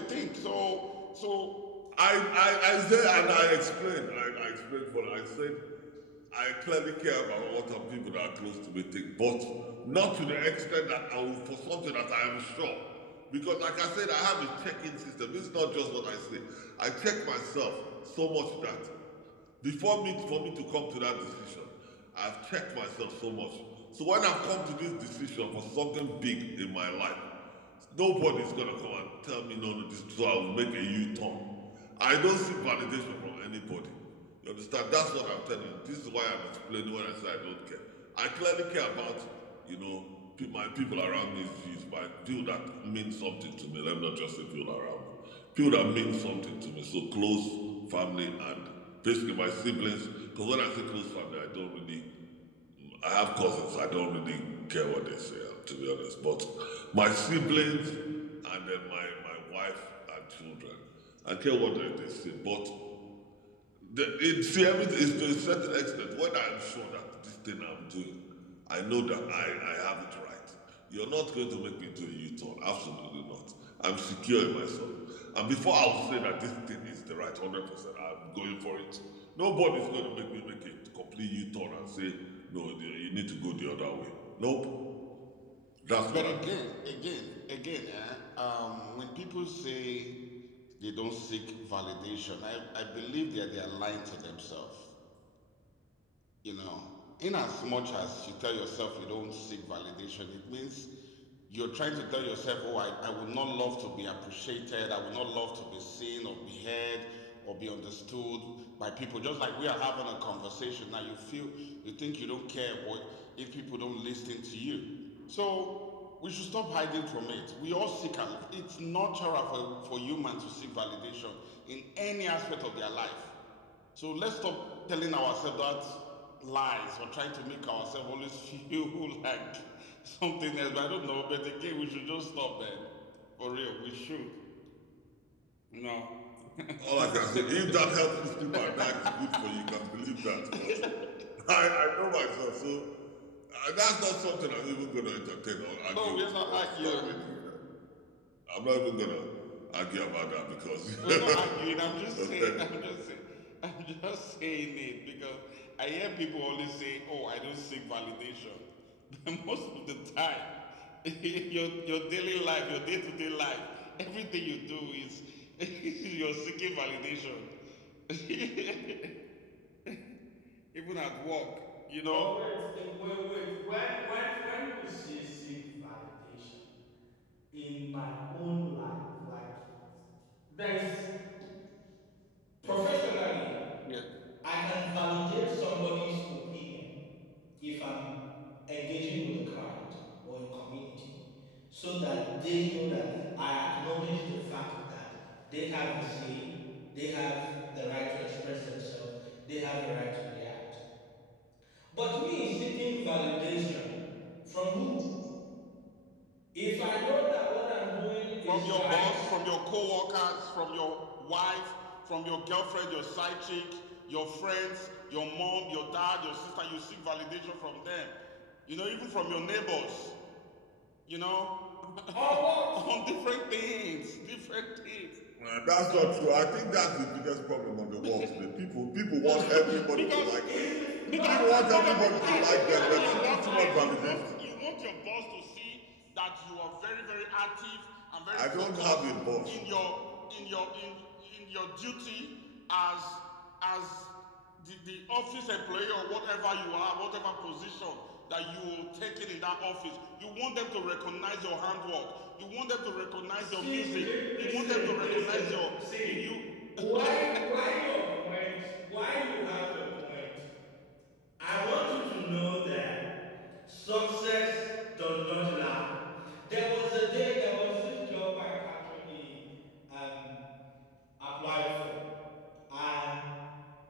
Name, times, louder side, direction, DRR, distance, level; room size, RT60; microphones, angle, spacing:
voice 1, 0.0-1.5 86.1-90.1 90.8-94.9 96.4-96.9 97.2-101.1 101.5-108.5 108.8-114.8 115.3-115.7 116.2-123.3 124.0-124.6 124.9-126.0 126.4-132.8 133.4-134.3 135.7-136.1 136.6-137.4 138.5-139.8 140.2-140.9 145.9-147.1 151.0-153.2 153.6-158.6 159.1-160.5 160.7-167.8 168.1-169.1 169.9-170.2 170.7-171.5 171.9-172.3 183.8-184.1 208.5-211.7 212.1-213.8 214.1-218.1 218.7-220.1 221.1-221.5 221.8-222.1 222.9-225.1 228.0-228.3 229.4-230.3 231.1-231.4 231.7-235.8 236.2-237.8 238.1-239.0 239.5-240.0 240.3-242.3 242.7-243.2 243.6-244.1 244.6-248.0 248.3-254.1 254.4-255.7 256.0-256.4 256.8-257.1, left 3 dB, 40° left, 8 dB, 0.6 m, -36 dB
voice 2, 2.0-5.6 6.3-9.5 9.8-12.8 13.3-17.7 18.1-18.8 19.6-21.7 22.1-23.6 23.9-27.2 27.9-31.4 32.0-33.8 34.4-37.8 38.2-39.1 39.7-40.0 40.4-47.6 47.9-48.6 49.0-52.0 52.8-54.4 54.7-57.8 58.4-59.7 60.1-60.8 61.2-62.6 63.8-68.1 68.7-70.4 70.9-73.4 73.8-78.8 79.4-82.1 82.5-84.1 84.4-84.6 85.8-86.3 136.8-138.9 139.2-139.6 139.9-140.7 141.5-142.8 143.5-146.2 146.5-147.4 148.5-149.2 149.7-151.4 152.2-152.6 225.4-230.4 231.3-233.0 233.5-234.4 238.3-239.4, right 3 dB, 50° right, 7 dB, 0.6 m, -32 dB
voice 3, 172.1-176.5 177.5-179.0 179.2-179.5 180.5-181.0 182.6-183.5 184.4-186.8 187.6-188.1 188.7-189.8 190.2-191.1 191.7-195.1 195.5-196.5 196.9-200.6 201.7-203.9 204.5-205.1 206.5-209.1 222.1-222.7 225.9-226.1 229.2-229.4 229.9-231.9 232.2-233.9 253.6-255.5 255.8-256.2 256.8-260.3 261.4-263.0 263.7-265.9 266.2-269.4 269.9-270.4 271.2-272.0 272.7-273.2, equal, 60° left, -10 dB, 2.9 m, -34 dB
18.0 x 6.3 x 3.6 m, 2.4 s
head